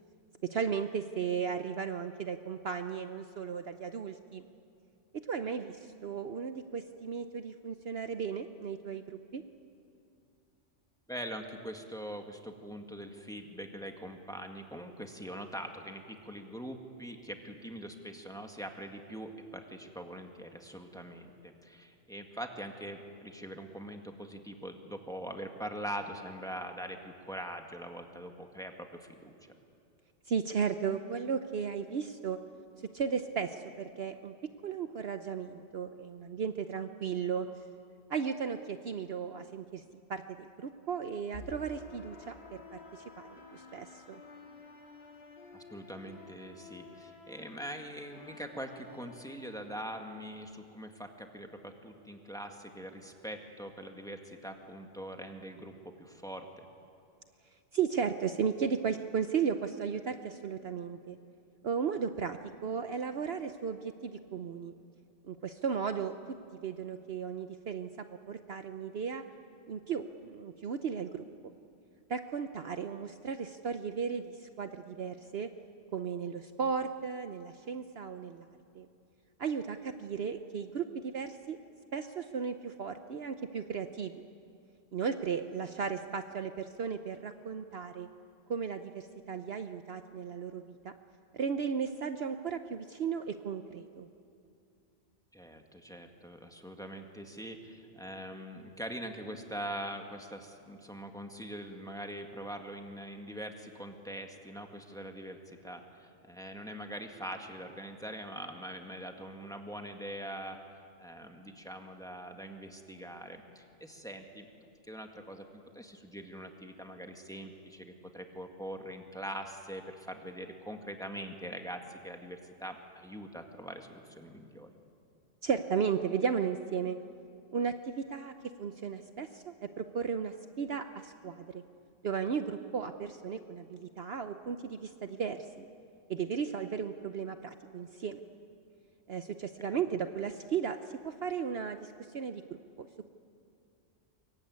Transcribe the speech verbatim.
specialmente se arrivano anche dai compagni e non solo dagli adulti. E tu hai mai visto uno di questi metodi funzionare bene nei tuoi gruppi? Bello anche questo, questo punto del feedback dai compagni. Comunque sì, ho notato che nei piccoli gruppi chi è più timido spesso, no, si apre di più e partecipa volentieri, assolutamente. E infatti anche ricevere un commento positivo dopo aver parlato sembra dare più coraggio, la volta dopo crea proprio fiducia. Sì, certo, quello che hai visto succede spesso perché un piccolo incoraggiamento e un ambiente tranquillo aiutano chi è timido a sentirsi parte del gruppo e a trovare fiducia per partecipare più spesso. Assolutamente sì. E ma hai mica qualche consiglio da darmi su come far capire proprio a tutti in classe che il rispetto per la diversità appunto rende il gruppo più forte? Sì, certo, se mi chiedi qualche consiglio posso aiutarti assolutamente. Eh, Un modo pratico è lavorare su obiettivi comuni. In questo modo tutti vedono che ogni differenza può portare un'idea in più, in più utile al gruppo. Raccontare o mostrare storie vere di squadre diverse, come nello sport, nella scienza o nell'arte, aiuta a capire che i gruppi diversi spesso sono i più forti e anche più creativi. Inoltre, lasciare spazio alle persone per raccontare come la diversità li ha aiutati nella loro vita rende il messaggio ancora più vicino e concreto. Certo, certo, assolutamente sì. Ehm, carina anche questa, questa, s- insomma, consiglio di magari provarlo in, in diversi contesti, no? Questo della diversità. Eh, non è magari facile da organizzare, ma ma mi hai dato una buona idea, ehm, diciamo, da, da investigare. E senti, ti chiedo un'altra cosa, mi potresti suggerire un'attività magari semplice che potrei proporre in classe per far vedere concretamente ai ragazzi che la diversità aiuta a trovare soluzioni migliori? Certamente, vediamolo insieme. Un'attività che funziona spesso è proporre una sfida a squadre, dove ogni gruppo ha persone con abilità o punti di vista diversi e deve risolvere un problema pratico insieme. Eh, successivamente, dopo la sfida, si può fare una discussione di gruppo su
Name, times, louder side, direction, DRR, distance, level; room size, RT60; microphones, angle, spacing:
voice 1, 0.4-4.4 5.1-9.4 30.3-32.4 32.9-34.3 34.6-37.5 38.1-39.8 40.1-44.2 57.7-61.2 61.6-64.7 65.3-66.2 66.6-67.9 68.3-69.2 69.7-71.2 72.1-75.5 75.9-78.5 78.7-78.9 79.4-81.6 81.9-84.2 84.9-88.1 88.5-90.9 91.3-94.1 125.4-127.0 127.5-128.3 128.6-131.6 132.0-135.7 136.1-138.2 139.1-140.8 141.0-143.1, right 6 dB, 60° right, 8 dB, 0.9 m, -35 dB
voice 2, 11.1-29.4 45.5-56.7 95.3-110.6 111.0-124.7 139.6-139.9, equal, 5° left, 3 dB, 1.8 m, -43 dB
sound 1, 41.3-50.3, left 4 dB, 55° left, 2.0 m, -52 dB
24.0 x 22.5 x 9.5 m, 2.5 s
omnidirectional pair, 1.3 m